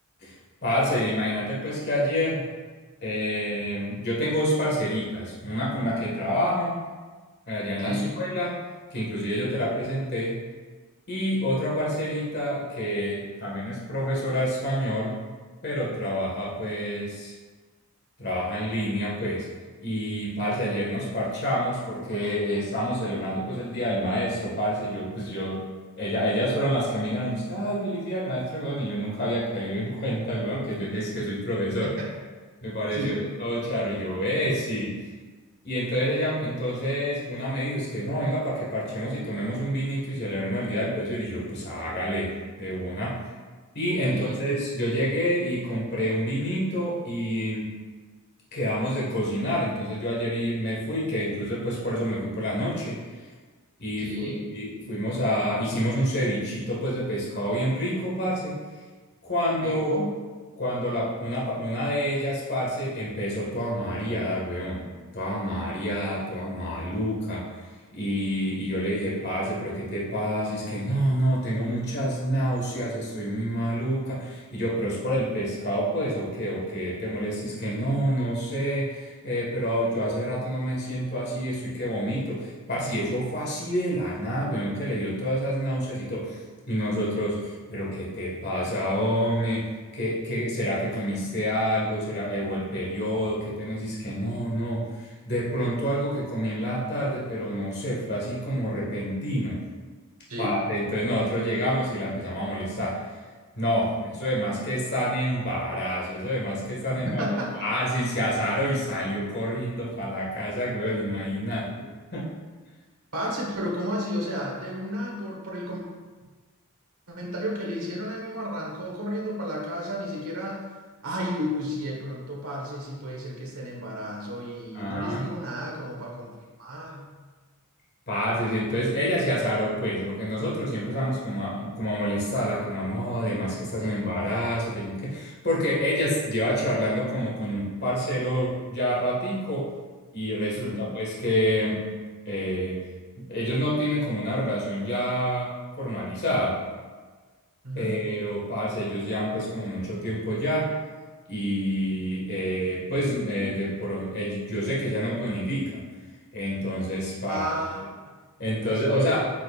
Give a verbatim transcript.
Parce, imagínate pues que ayer eh, yo tengo dos parceritas, una con la que trabajo allá en la Sí, escuela, que inclusive yo te la presenté, y otra parcerita que también es profesora de español, pero trabaja pues, trabaja en línea pues. Y parce, ayer nos parchamos porque estábamos celebrando pues el Día del Maestro, parce. Yo pues yo, ella, ellas fueron las que me dijeron, es que, ay, feliz Día del Maestro, weón, y yo nunca había caído en cuenta, weón, que yo es que soy profesor. Me pareció sí, todo charro, y yo, ve, sí. Y entonces ella, entonces una me dijo, es que no, venga, para que parchemos y tomemos un vinito y celebremos el Día del Profesor. Y yo, pues hágale, de una. Y entonces yo llegué y compré un vinito y quedamos de cocinar. Entonces yo ayer y me fui, que incluso pues por eso me fui por la noche. Y, fui- sí. y fuimos a, hicimos un cevichito pues de pescado bien rico, parce. Cuando, Rico. cuando la, una, una de ellas, parce, empezó toda mareada, weón. Toda mareada, toda maluca. Y, y yo le dije, parce, pero ¿qué te pasa? Es que no, no, tengo muchas náuseas, estoy muy maluca. Y yo, pero es por el pescado, pues, o qué, o qué te molesta, es que no, no sé, eh, pero yo hace rato no me siento así, estoy que vomito. Parce, y eso fue así de la nada, weón, que le dio todas esas náuseas y todo. Y nosotros, pero ¿qué te pasa, hombre? ¿Qué, qué, será que comiste algo? ¿Será que llegó el periodo? ¿Qué te decís que no, no? De pronto algo que comí en la tarde, pero no sé, fue así como repentino. Pa- Sí. Entonces nosotros llegamos y la empezamos a molestar. No, eso de más que están en embarazo, eso de más que están en embarazo. Ah, sí, se asaron y salió corriendo para la casa, güey, imagina. Parce, pero ¿cómo así? O sea, de una, por, por el com- comentario que le hicieron ahí mismo arrancó corriendo para la casa, ni siquiera, ay, uy, sí, de pronto, parce, sí puede ser que esté en embarazo y no les dijo Ah, nada como para confirmar. parce, sí, entonces ella se asaró, pues, porque nosotros siempre estamos como a, como a molestarla, como no, además que estás en embarazo, que no sé qué. Porque ella s- lleva charlando como con un parcero ya ratico y resulta pues que eh, ellos no tienen como una relación ya formalizada. Ujú. Pero, parce, ellos llevan pues como mucho tiempo ya y eh, pues eh, de por- eh, yo sé que ya no con indica. Entonces, parce, Ah, entonces, o sea,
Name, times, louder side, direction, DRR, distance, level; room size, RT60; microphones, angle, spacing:
voice 1, 0.6-2.5 3.0-6.8 7.5-8.5 8.9-10.4 11.1-15.2 15.6-17.3 18.2-19.5 19.8-25.6 26.0-31.9 32.6-33.1 33.4-35.0 35.6-42.3 42.6-43.2 43.7-47.7 48.5-53.0 53.8-58.6 59.2-60.0 60.6-67.4 67.9-86.4 86.7-99.6 100.4-103.0 103.6-107.2 107.6-111.9 112.1-112.3 124.7-125.2 128.1-139.7 140.1-141.9 142.3-142.8 143.3-145.5 145.8-146.6 147.7-150.7 151.3-155.8 156.3-157.5 158.4-159.3, equal, 50° left, -5 dB, 1.7 m, -28 dB
voice 2, 7.8-8.2 31.8-32.1 32.9-33.3 44.0-44.4 54.0-54.4 59.6-60.1 100.3-100.6 107.0-107.7 113.1-115.8 117.1-120.6 121.0-127.1 133.8-134.1 140.5-140.9 147.6-147.9 157.2-157.8 158.6-159.1, equal, 80° right, -2 dB, 1.5 m, -32 dB
8.8 x 4.8 x 2.5 m, 1.4 s
head